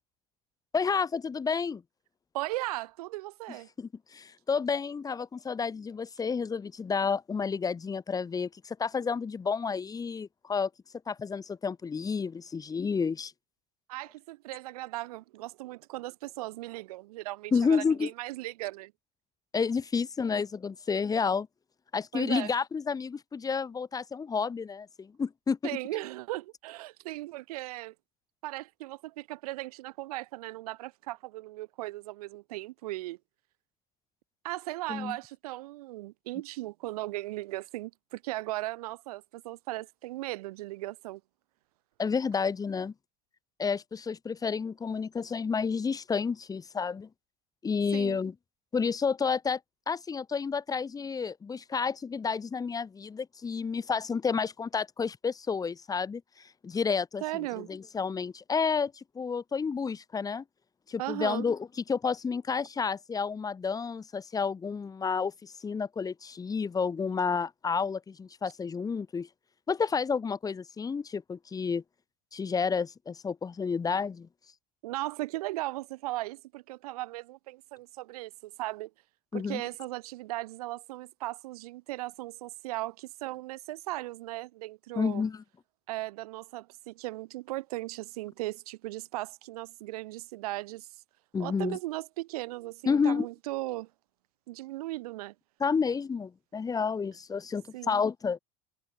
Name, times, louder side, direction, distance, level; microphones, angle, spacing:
voice 1, 0.7-1.8 3.8-10.7 11.1-13.3 17.5-18.1 19.5-21.5 21.9-25.6 34.9-35.2 42.0-42.9 43.6-47.1 47.6-48.3 48.7-49.6 49.9-57.4 57.7-60.4 60.9-61.6 61.9-69.3 69.7-71.8 72.3-74.3 79.3-79.6 85.0-85.4 91.3-91.8 92.8-93.3 95.6-98.4, left 5 dB, 20° left, 4.1 m, -30 dB
voice 2, 2.3-3.7 13.9-18.9 22.1-22.5 25.6-27.9 28.4-33.2 34.4-41.2 47.9-48.2 57.2-57.7 61.0-61.5 74.8-78.9 79.3-85.2 85.9-90.9 91.4-93.9 94.5-95.3 97.7-98.0, right 18 dB, 90° right, 5.0 m, -37 dB
supercardioid pair, 130°, 19 cm